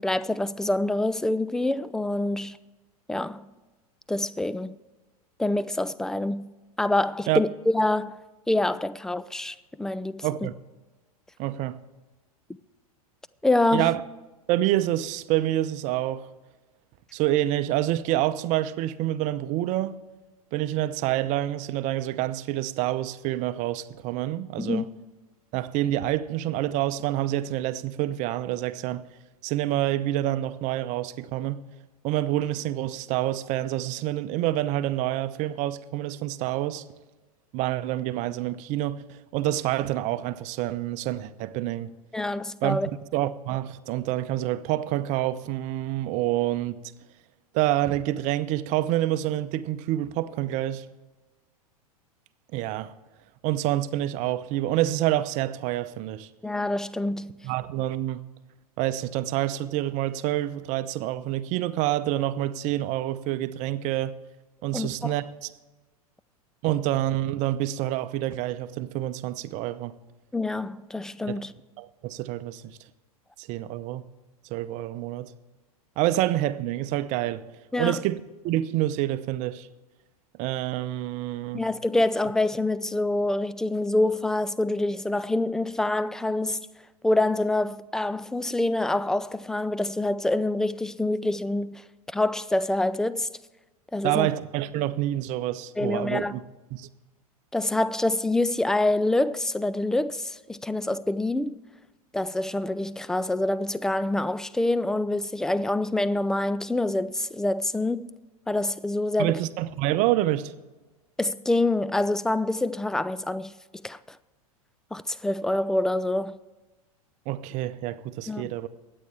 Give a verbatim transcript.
bleibt halt was Besonderes irgendwie. Und ja, deswegen der Mix aus beidem. Aber ich ja. bin eher, eher auf der Couch mit meinen Liebsten. Okay. Okay. Ja. Ja, bei mir ist es, bei mir ist es auch so ähnlich. Also ich gehe auch zum Beispiel, ich bin mit meinem Bruder, bin ich in einer Zeit lang, sind da dann so ganz viele Star Wars Filme rausgekommen. Also mhm. nachdem die alten schon alle draußen waren, haben sie jetzt in den letzten fünf Jahren oder sechs Jahren, sind immer wieder dann noch neue rausgekommen. Und mein Bruder ist ein großer Star Wars Fans, also sind dann immer, wenn halt ein neuer Film rausgekommen ist von Star Wars, waren wir dann gemeinsam im Kino. Und das war halt dann auch einfach so ein, so ein Happening. Ja, das war wirklich. So auch gemacht. Und dann kann man sich halt Popcorn kaufen und da eine Getränke. Ich kaufe dann immer so einen dicken Kübel Popcorn gleich. Ja. Und sonst bin ich auch lieber. Und es ist halt auch sehr teuer, finde ich. Ja, das stimmt. Und dann, weiß nicht, dann zahlst du direkt mal zwölf, dreizehn Euro für eine Kinokarte, dann nochmal zehn Euro für Getränke und so Snacks. Und dann, dann bist du halt auch wieder gleich auf den fünfundzwanzig Euro. Ja, das stimmt. Kostet halt, weiß nicht, zehn Euro, zwölf Euro im Monat. Aber es ist halt ein Happening, ist halt geil. Ja. Und es gibt gute Kinosäle, finde ich. Ähm, Ja, es gibt ja jetzt auch welche mit so richtigen Sofas, wo du dich so nach hinten fahren kannst, wo dann so eine ähm, Fußlehne auch ausgefahren wird, dass du halt so in einem richtig gemütlichen Couchsessel halt sitzt. Das da ist war ich zum Beispiel noch nie in sowas. Premium, ja. Das hat das U C I Lux oder Deluxe. Ich kenne das aus Berlin. Das ist schon wirklich krass. Also da willst du gar nicht mehr aufstehen und willst dich eigentlich auch nicht mehr in einen normalen Kinositz setzen, weil das so sehr. Aber ist es dann teurer oder nicht? Es ging, also es war ein bisschen teurer, aber jetzt auch nicht, ich glaube, auch zwölf Euro oder so. Okay, ja gut, das Ja. geht, aber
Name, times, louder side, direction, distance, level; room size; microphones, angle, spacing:
voice 1, 0.0-2.6 3.1-3.5 4.1-4.8 5.4-6.5 6.8-8.2 8.5-10.5 13.4-14.0 24.6-24.9 42.1-42.9 56.4-57.5 64.7-65.1 70.3-71.5 77.7-78.0 81.5-86.7 87.0-93.3 93.9-94.3 95.8-96.4 97.5-101.6 102.1-108.1 108.5-109.4 111.2-114.2 114.9-116.4 118.3-118.5, left 2 dB, 5° left, 0.3 m, -26 dB
voice 2, 10.2-10.5 11.4-11.8 13.7-14.0 14.5-16.3 17.1-20.0 20.5-24.8 25.5-29.0 29.4-31.7 32.0-36.8 37.5-41.9 42.6-42.8 43.1-46.8 47.5-50.9 52.5-52.9 53.4-56.3 57.4-58.2 58.8-64.2 64.6-65.5 66.6-69.9 71.3-71.4 71.8-72.8 73.4-74.0 74.5-75.3 76.0-77.4 77.8-79.7 80.4-81.6 94.0-96.4 96.7-96.9 109.2-110.5 117.3-118.7, right 14 dB, 40° right, 0.7 m, -27 dB
22.5 x 8.8 x 3.4 m
figure-of-eight pair, 95°, 19 cm